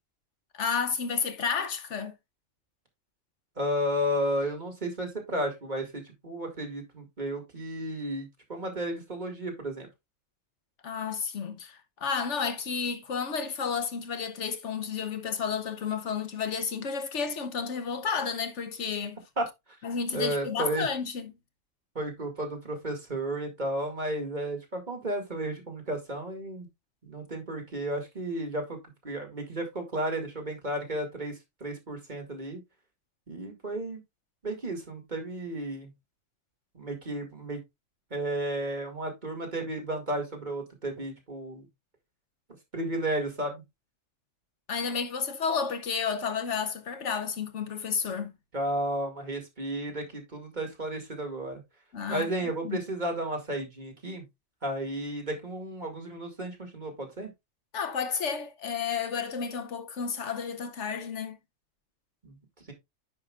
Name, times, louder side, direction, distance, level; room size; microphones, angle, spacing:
voice 1, 0.5-2.1 10.8-19.2 19.8-21.3 44.7-48.3 51.9-52.8 57.7-61.4, left 6 dB, 65° left, 1.2 m, -31 dB
voice 2, 3.6-9.9 19.4-19.5 20.1-20.9 22.0-26.7 27.0-28.8 29.0-31.3 31.6-32.6 33.3-34.0 34.4-35.9 36.7-37.6 38.1-41.7 42.7-43.6 48.5-51.6 52.1-54.2 54.6-57.3 62.2-62.4, right 1 dB, 35° right, 2.3 m, -33 dB
9.9 x 5.6 x 2.3 m
omnidirectional pair, 1.3 m